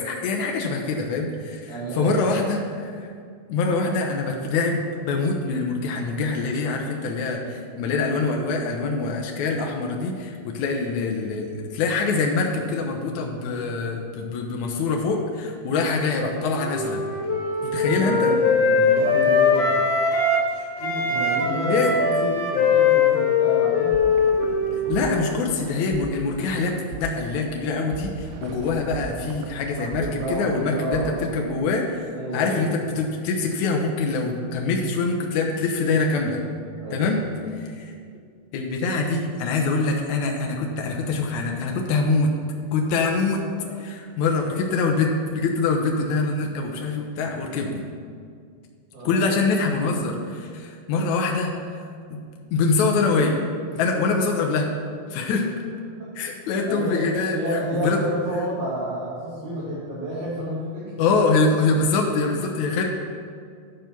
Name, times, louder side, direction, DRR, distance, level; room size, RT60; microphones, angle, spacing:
voice 1, 0.0-3.1 3.5-17.0 17.6-18.3 21.6-21.9 24.9-36.4 36.9-37.2 37.5-37.9 38.5-42.3 42.7-43.4 43.8-47.8 49.0-51.8 52.1-52.2 52.5-53.4 53.8-54.7 55.1-55.5 56.2-58.0 61.0-62.8, left 3 dB, 80° left, 1 dB, 1.7 m, -24 dB
voice 2, 1.7-2.3 17.8-19.8 20.8-24.0 24.6-25.2 29.7-31.2 32.1-32.7 36.8-37.2 48.9-49.2 53.7-53.8 54.3-54.4 56.4-57.0 57.3-60.9, right 1 dB, 75° right, -13 dB, 4.6 m, -30 dB
Wind instrument woodwind instrument, 16.1-20.5 20.8-25.3, left 4 dB, 55° left, 2.1 m, -21 dB
sound 1, 23.9-31.5, right 5 dB, 90° right, 2.8 m, -38 dB
11.5 x 5.1 x 6.0 m, 2.2 s
omnidirectional pair, 4.5 m